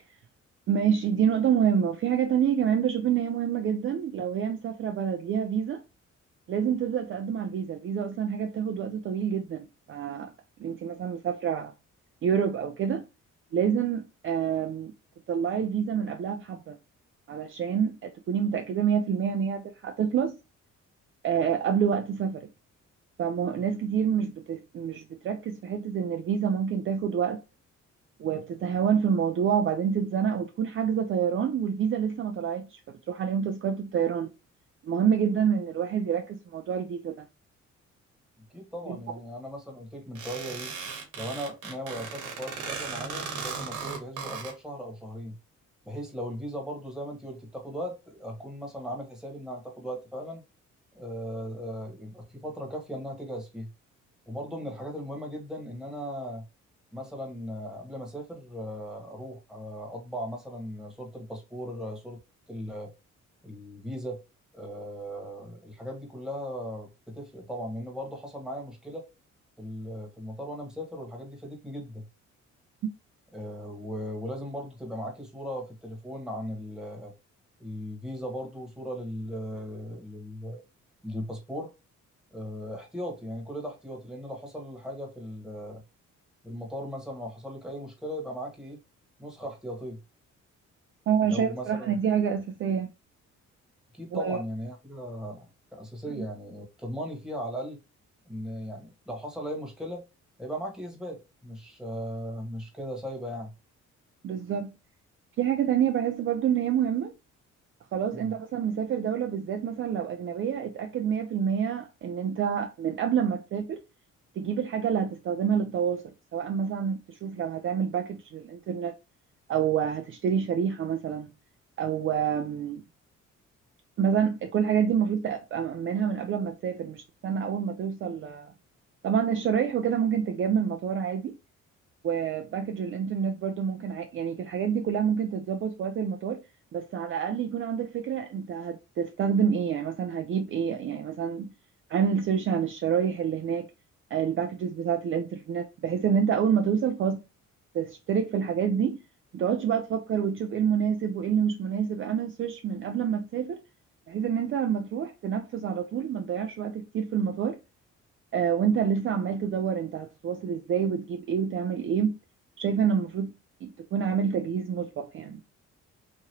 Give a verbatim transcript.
ماشي، دي نقطة مهمة. وفي حاجة تانية كمان بشوف ان هي مهمة جدا، لو هي مسافرة بلد ليها فيزا لازم تبدأ تقدم على الفيزا. الفيزا اصلا حاجة بتاخد وقت طويل جدا. ف انتي مثلا مسافرة يوروب او كده لازم آم، تطلعي الفيزا من قبلها بحبة علشان تكوني متأكدة مية في المية ان هي هتلحق تخلص آه، قبل وقت سفرك. فناس كتير مش بت... مش بتركز في حتة ان الفيزا ممكن تاخد وقت، وبتتهاون في الموضوع وبعدين تتزنق وتكون حاجزة طيران والفيزا لسه ما طلعتش، فبتروح عليهم تذكرة الطيران. مهم جدا ان الواحد يركز في موضوع الفيزا ده. اكيد طبعا. يعني انا مثلا قلت لك من شويه ايه، لو انا ناوي اسافر في وقت كذا معين لازم اكون جاهز له قبلها بشهر او شهرين، بحيث لو الفيزا برضو زي ما انت قلتي بتاخد وقت اكون مثلا عامل حسابي انها هتاخد وقت فعلا. آه، آه، يبقى في فتره كافيه انها تجهز فيها. وبرضو من الحاجات المهمه جدا ان انا مثلا آه، قبل ما اسافر آه، اروح آه، اطبع مثلا صوره الباسبور، آه، صوره ال- الفيزا. آه، الحاجات دي كلها بتفرق طبعا، لان برضو حصل معايا مشكله في ال- في المطار وانا مسافر، والحاجات دي فادتني جدا. آه، و- ولازم برضو تبقى معاكي صورة في التليفون عن ال- الفيزا، برضو صورة لل لل- للباسبور. آه، احتياطي، يعني كل ده احتياطي، لان لو حصل حاجة في ال- في المطار مثلا، لو حصل لك اي مشكلة يبقى معاكي ايه، نسخة احتياطية. انا لو شايف صراحة مثلا، ان دي حاجة اساسية. اكيد طبعا، يعني هي حاجة اساسية، يعني تضمني فيها على الاقل ان يعني لو حصل اي مشكلة هيبقى معاكي اثبات، مش آه، مش كده سايبة يعني. وبالظبط في حاجة تانية بحس برضو ان هي مهمة. خلاص انت مم. مثلا مسافر دولة بالذات، مثلا لو اجنبية، اتأكد مية في المية ان انت من قبل ما تسافر تجيب الحاجة اللي هتستخدمها للتواصل، سواء مثلا تشوف لو هتعمل باكج للإنترنت أو هتشتري شريحة مثلا، أو آم، مثلا كل الحاجات دي المفروض تبقى مأمنها من قبل ما تسافر، مش تستنى أول ما توصل. طبعا الشرايح وكده ممكن تتجاب من المطار عادي، وباكج الإنترنت برضو ممكن عادي. يعني الحاجات دي كلها ممكن تتظبط في وقت المطار، بس على الأقل يكون عندك فكرة انت هتستخدم ايه. يعني مثلا هجيب ايه، يعني مثلا عامل سيرش عن الشرايح اللي هناك، الباكجز بتاعة الانترنت، بحيث ان انت اول ما توصل خلاص تشترك في الحاجات دي. متقعدش بقى تفكر وتشوف ايه المناسب وايه اللي مش مناسب. اعمل سيرش من قبل ما تسافر، بحيث ان انت لما تروح تنفذ على طول، ما تضيعش وقت كتير في المطار آه وانت لسه عمال تدور انت هتتواصل ازاي وتجيب ايه وتعمل ايه. شايفة ان المفروض تكون عامل تجهيز مسبق يعني.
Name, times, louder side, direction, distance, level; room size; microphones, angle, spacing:
voice 1, 0.7-5.8 6.5-10.3 10.6-11.7 12.2-13.0 13.5-14.9 15.3-16.8 17.3-20.4 21.2-22.5 23.2-27.4 28.2-34.3 34.8-37.3 38.9-39.0 91.1-92.9 94.1-94.4 96.2-96.3 104.2-104.7 105.4-107.1 107.9-113.8 114.4-118.9 119.5-121.3 121.8-122.8 124.0-128.5 129.0-131.4 132.0-136.4 136.7-141.5 141.9-143.7 144.1-147.2 147.7-149.0 149.3-153.6 154.1-157.6 158.3-162.2 162.6-163.3 163.6-165.4, right 7 dB, 45° right, 0.4 m, -27 dB
voice 2, 38.5-40.7 41.1-45.4 45.8-50.4 50.9-53.7 54.3-56.4 56.9-62.2 62.5-62.9 63.4-64.2 64.5-69.0 69.6-72.1 73.3-77.1 77.6-80.6 81.0-81.7 82.3-85.8 86.4-88.8 89.2-90.0 91.2-92.0 93.9-95.4 95.7-97.8 98.3-100.0 100.4-103.5 108.1-108.3, equal, ahead, 1.3 m, -37 dB
sound 1, 40.2-44.5, right 5 dB, 85° right, 0.9 m, -36 dB
2.9 x 2.6 x 2.9 m
cardioid pair, 90°, 30 cm